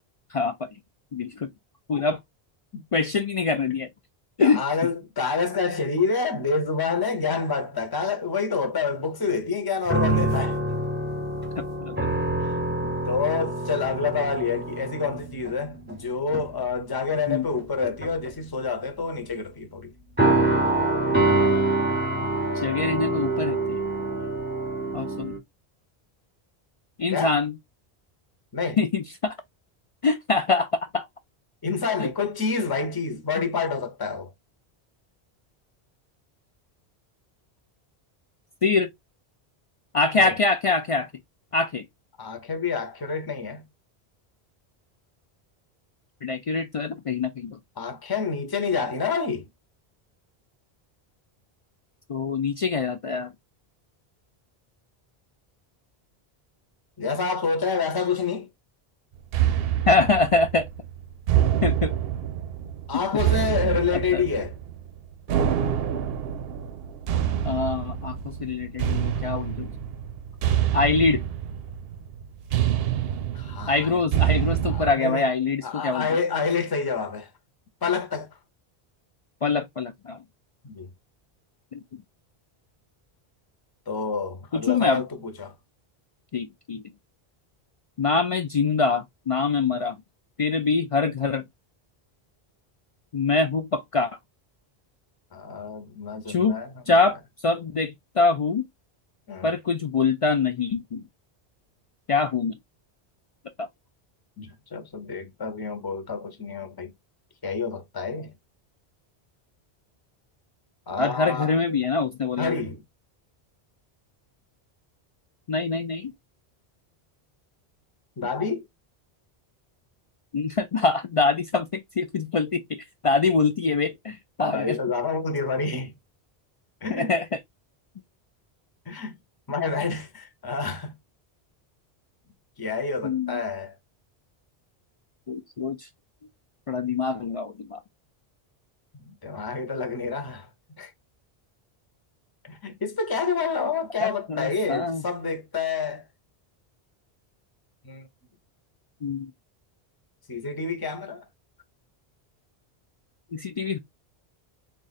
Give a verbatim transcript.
हाँ भाई, बिल्कुल पूरा क्वेश्चन भी नहीं करने दिया। कागज, कागज का शरीर है, बेजुबान है, ज्ञान बांटता है। कागज वही तो होता है, बुक से देती है ज्ञान और कौन देता है। तो चल अगला सवाल ये है कि ऐसी कौन सी चीज है जो अ, जागे रहने पे ऊपर रहती है और जैसे ही सो जाते हैं तो वो नीचे गिरती है थोड़ी। जगह रहने पे ऊपर रहती है और सुन, क्या? इंसान। नहीं, इंसान। इंसान नहीं, कोई चीज भाई, चीज बॉडी पार्ट हो सकता है वो। सिर। आंखें नहीं, आंखें आंखें आंखें आंखें आंखें। आंखें भी एक्यूरेट नहीं है। एक्यूरेट तो है ना कहीं ना कहीं तो। आंखें नीचे नहीं जाती ना भाई। तो नीचे क्या जाता है? जैसा आप सोच रहे हैं वैसा कुछ नहीं। आंखों से रिलेटेड ही है। आ, आंखों से रिलेटेड क्या बोलते हैं? आईलिड। हाँ, आईब्रोज। आईब्रोज तो ऊपर आ गया भाई, आईलिड्स को क्या बोलते हैं? आईलिड सही जवाब है। पलक तक। पलक पलक, हाँ। जी। तो पूछूं अगला मैं सवाल अब? तो पूछा। ठीक ठीक है। ना मैं जिंदा ना मैं मरा, फिर भी हर घर मैं हूँ पक्का। आ, ना जिंदा है ना मरा चुपचाप है। सब देखता हूँ हम्म, पर कुछ बोलता नहीं हूँ। क्या हूँ मैं? बता। जब सब देखता भी हूँ बोलता कुछ नहीं हूँ भाई, क्या ही हो सकता है ये? और हर घर आ में भी है ना, उसने बोला घड़ी। तो। नहीं नहीं नहीं। दादी। दा, दादी सब देखती है, कुछ बोलती है? दादी बोलती है वे, दादी पागल। तो ज्यादा बोलती है सॉरी। My bad. क्या ही हो सकता हम्म, है? सोच, थोड़ा दिमाग लगाओ, दिमाग। दिमाग ही तो लग नहीं रहा। इस पे क्या दिमाग लगाओ, क्या हो सकता थोड़ा है सा। ये? सब देखता है। हम्म, सीसीटीवी कैमरा। सीसीटीवी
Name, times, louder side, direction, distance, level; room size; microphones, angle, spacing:
voice 1, 1.1-1.5 1.9-2.2 2.9-3.9 4.4-4.6 11.8-12.0 17.3-17.5 22.5-23.8 24.9-25.3 27.0-27.6 28.8-29.4 30.0-31.1 32.0-32.1 38.6-38.9 39.9-41.1 41.5-41.9 46.2-47.6 52.1-53.3 59.9-60.7 61.6-61.9 63.6-63.8 64.1-64.2 67.4-69.7 70.7-71.2 73.7-76.1 79.4-80.2 81.7-81.8 84.5-85.0 86.3-86.8 88.0-90.0 90.4-91.4 93.1-94.2 96.3-96.6 96.9-98.6 99.4-101.1 102.1-102.6 103.6-103.7 111.0-112.6 115.5-116.1 120.3-124.8 126.9-127.4 133.0-133.4 135.3-135.9 136.7-137.8 144.0-145.0 149.0-149.3 153.3-153.8, left 4 dB, 60° left, 0.3 m, -24 dB
voice 2, 4.4-10.6 12.8-19.9 24.1-24.3 27.1-27.4 28.5-28.8 31.6-34.3 40.1-40.3 42.2-43.7 47.8-49.5 57.0-58.5 62.9-64.6 73.3-74.0 74.7-75.3 75.6-77.3 77.8-78.3 80.6-80.9 83.9-85.1 85.4-85.5 95.3-97.0 99.3-99.5 104.4-106.9 107.4-108.3 110.9-111.5 112.4-112.8 118.2-118.6 124.4-125.9 126.8-127.1 128.9-129.2 129.5-131.0 132.6-133.7 139.2-140.5 140.8-140.9 142.4-146.0 147.8-148.1 150.3-151.2, left 5 dB, 25° left, 0.7 m, -28 dB
sound 1, 9.9-16.0 16.3-16.6 17.6-18.3 20.2-25.4, right 2 dB, 10° right, 0.9 m, -25 dB
sound 2, 59.3-74.9, right 10 dB, 70° right, 0.8 m, -26 dB
3.7 x 2.4 x 4.0 m
omnidirectional pair, 1.1 m